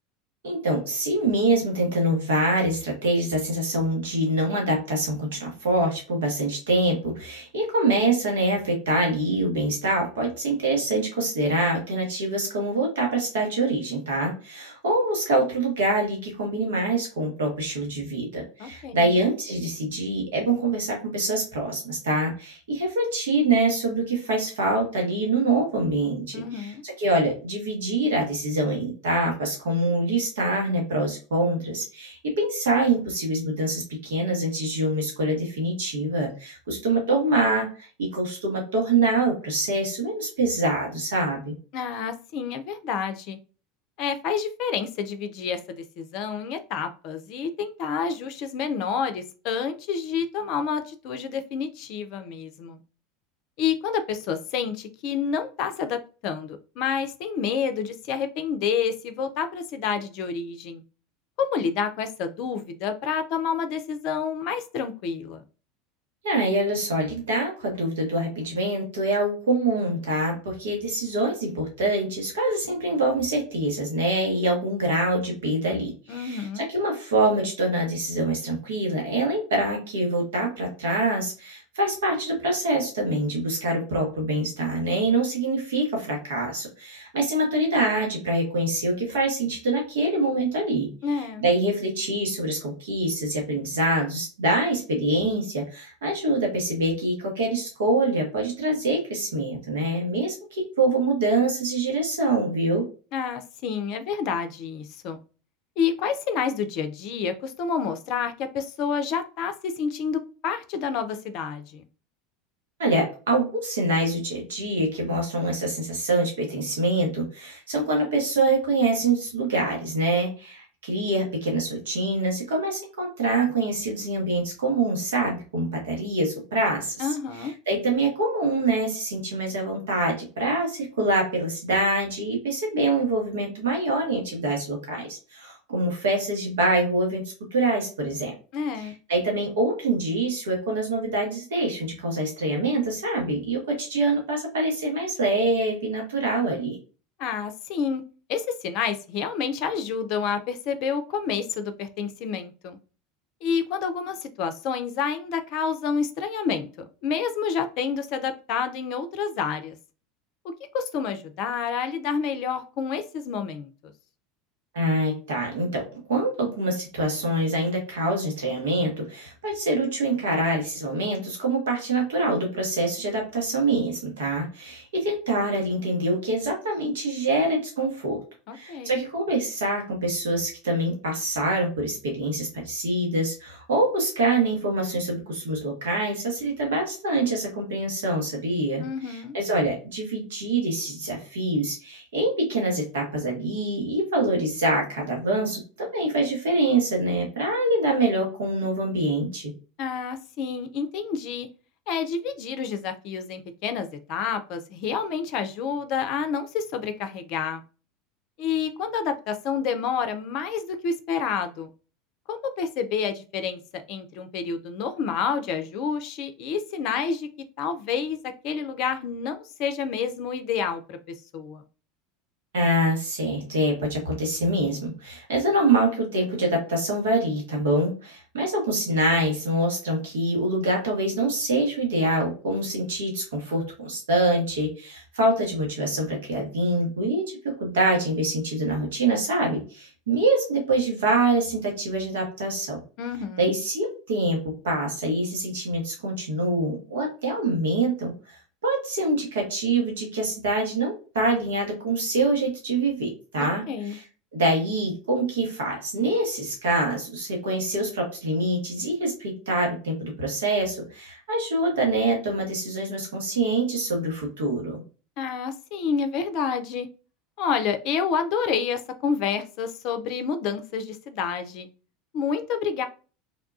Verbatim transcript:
Então, se mesmo tentando várias estratégias, a sensação de não adaptação continua forte por bastante tempo e começa, né, a afetar ali o bem-estar, pode ser interessante considerar alternativas como voltar para a cidade de origem, tá? Ou buscar outro lugar ali que combine mais com o próprio estilo de vida. Ok. Daí, antes de decidir, é bom conversar com pessoas próximas, tá? E refletir, né, sobre o que faz falta ali no novo ambiente. Uhum. Só que, olha, dividir a decisão em etapas, como listar, né, prós e contras, e pensar em possíveis mudanças pequenas antes de uma escolha definitiva, costuma tomar e costuma tornar o processo menos pesado, sabe? Ah, sim, é verdade. É, faz diferença dividir essa decisão em etapas e tentar ajustes menores antes de tomar uma atitude definitiva mesmo. E quando a pessoa sente que não está se adaptando, mas tem medo de se arrepender se voltar para a cidade de origem, como lidar com essa dúvida para tomar uma decisão mais tranquila? Ah, e olha só, lidar com a dúvida do arrependimento é algo comum, tá? Porque decisões importantes quase sempre envolvem certezas, né? E algum grau de perda ali. Só Uhum, que uma forma de tornar a decisão mais tranquila é lembrar que voltar para trás faz parte do processo também de buscar o próprio bem-estar, né? E não significa o fracasso, mas sim maturidade para reconhecer o que faz sentido naquele momento ali. é. Daí refletir sobre as conquistas e aprendizados da experiência ajuda a perceber que qualquer escolha pode trazer crescimento, né? Mesmo que envolva mudanças de direção, viu? Ah, sim, é verdade isso. E quais sinais do dia a dia costumam mostrar que a pessoa já está se sentindo parte da nova cidade? Olha, alguns sinais do dia a dia que mostram essa sensação de pertencimento são quando a pessoa reconhece os lugares, né? Cria pequenas rotinas e começa a encontrar conhecidos em ambientes comuns, sabe? Como padarias ou praças. Aham. Daí também é comum, né? Se sentir mais à vontade para circular pela cidade e perceber um envolvimento maior em atividades locais, como festas de bairro ou eventos culturais, por exemplo. É. Aí também outro indício é quando as novidades deixam de causar estranhamento, sabe? E o cotidiano passa a parecer mais leve e natural ali. Ah, sim. Esses sinais realmente ajudam a perceber o começo do pertencimento. E quando algumas situações ainda causam estranhamento, mesmo já tendo se adaptado em outras áreas. O que costuma ajudar a lidar melhor com esses momentos? Ai, tá. Então, quando algumas situações ainda causam estranhamento, pode ser útil encarar esses momentos como parte natural do processo de adaptação mesmo, tá? E tentar ali entender o que exatamente gera desconforto. Só Ok. que conversar com pessoas que também passaram por experiências parecidas ou buscar, né, informações sobre costumes locais facilita bastante essa compreensão, sabia? Uhum. Mas olha, dividir esses desafios em pequenas etapas ali e valorizar cada avanço também faz diferença, né? Para lidar melhor com o novo ambiente. Ah, sim, entendi. É, dividir os desafios em pequenas etapas realmente ajuda a não se sobrecarregar. E quando a adaptação demora mais do que o esperado, como perceber a diferença entre um período normal de ajuste e sinais de que talvez aquele lugar não seja mesmo o ideal para a pessoa? Ah, certo, é, pode acontecer mesmo. Mas é normal que o tempo de adaptação varie, tá bom? Mas alguns sinais mostram que o lugar talvez não seja o ideal, como sentir desconforto constante, falta de motivação para criar vínculo e dificuldade em ver sentido na rotina, sabe? Mesmo depois de várias tentativas de adaptação. Daí, Uhum. se o tempo passa e esses sentimentos continuam ou até aumentam, pode ser um indicativo de que a cidade não está alinhada com o seu jeito de viver, tá? Ok. Daí, como que faz? Nesses casos, reconhecer os próprios limites e respeitar o tempo do processo ajuda, né, a tomar decisões mais conscientes sobre o futuro. Ah, sim, é verdade. Olha, eu adorei essa conversa sobre mudanças de cidade. Muito obrigada.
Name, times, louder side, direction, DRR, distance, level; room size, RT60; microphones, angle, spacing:
voice 1, 0.4-41.5 66.2-90.9 91.4-102.9 112.8-127.1 127.4-137.2 137.5-138.3 138.8-146.8 164.7-165.8 166.1-178.2 178.5-199.5 222.5-242.8 243.4-248.3 248.6-253.6 253.9-254.0 254.3-264.8, right 2 dB, 75° right, 0 dB, 1.2 m, -25 dB
voice 2, 18.6-19.1 26.3-26.8 41.7-43.4 44.0-52.8 53.6-60.8 61.4-65.4 76.1-76.6 91.0-91.4 103.1-105.2 105.8-111.8 127.0-127.5 138.5-139.0 147.2-148.0 148.3-152.8 153.4-159.8 160.4-163.7 178.5-179.0 188.8-189.3 199.8-201.5 201.9-207.6 208.4-211.7 212.3-217.3 217.6-221.0 221.3-221.6 243.0-243.5 253.4-254.0 265.2-266.9 267.4-271.7 272.1-272.8, left 6 dB, 55° left, 10 dB, 0.5 m, -29 dB
3.6 x 2.3 x 2.4 m, 0.35 s
figure-of-eight pair, 80°, 0 cm